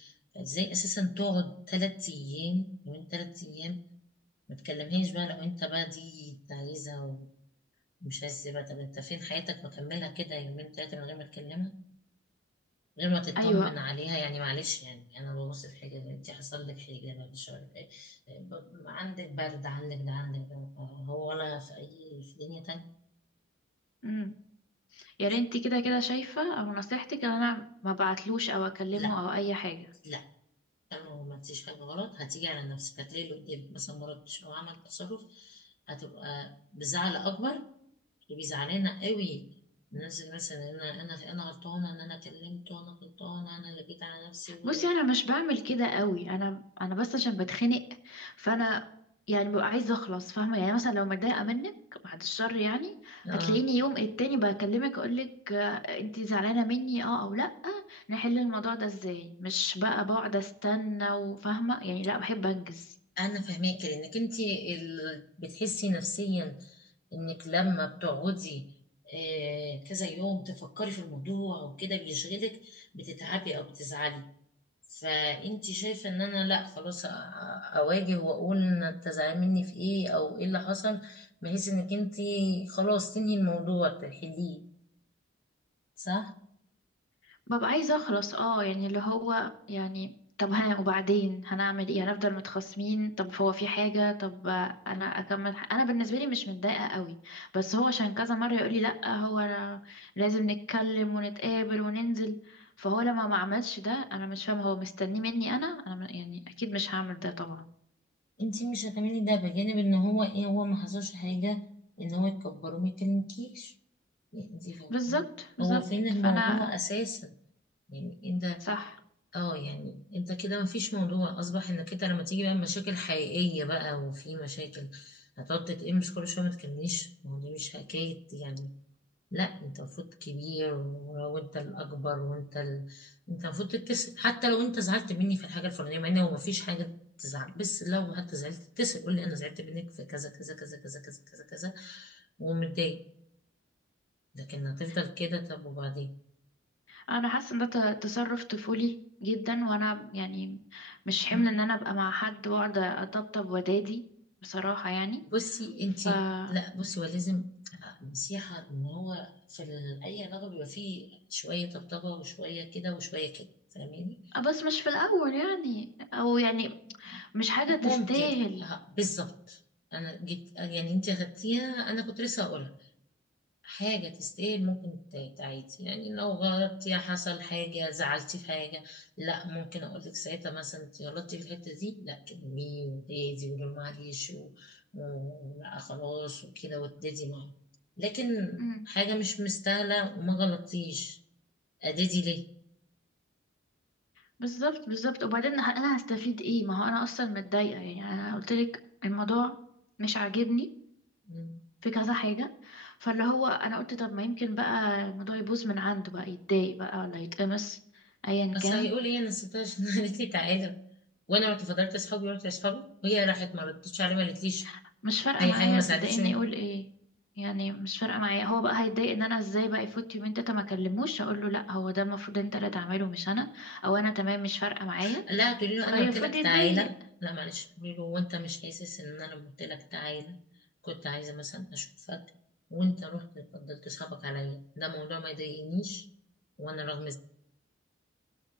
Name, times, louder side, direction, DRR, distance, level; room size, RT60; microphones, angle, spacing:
voice 1, 0.0-3.8 4.5-7.3 8.0-11.7 13.0-22.9 28.9-29.2 30.0-30.2 30.9-37.6 38.3-39.4 39.9-44.9 53.2-53.6 63.2-68.6 69.0-74.2 74.9-84.6 86.0-86.3 108.4-111.6 112.0-113.7 114.3-115.2 115.6-117.3 117.9-118.6 119.3-128.7 129.3-136.9 137.2-143.0 144.3-146.1 151.3-151.5 155.3-156.2 156.5-157.5 157.7-163.5 163.7-164.2 167.1-167.2 167.8-168.3 168.6-169.6 169.9-172.7 173.6-187.5 188.0-191.2 191.8-192.5 201.3-201.6 208.5-210.8 211.3-214.7 215.4-216.3 225.0-226.9 227.2-230.4 230.8-232.2 232.7-236.1 236.6-237.2, left 1 dB, 45° left, 5 dB, 1.0 m, -33 dB
voice 2, 13.4-13.7 24.0-24.3 25.2-29.9 44.5-47.8 48.0-48.8 49.3-51.7 52.0-62.9 87.5-90.1 90.4-107.7 114.9-115.8 116.2-116.6 118.6-118.9 146.9-148.9 149.2-154.0 154.4-155.2 156.0-156.5 164.3-165.9 166.1-168.7 188.6-188.8 194.4-198.7 199.0-199.5 200.0-200.7 201.8-207.8 208.2-208.9 215.0-216.9 217.4-225.2 225.9-226.9, left 1 dB, 85° left, 6 dB, 1.0 m, -30 dB
18.0 x 6.1 x 3.9 m, 0.71 s
head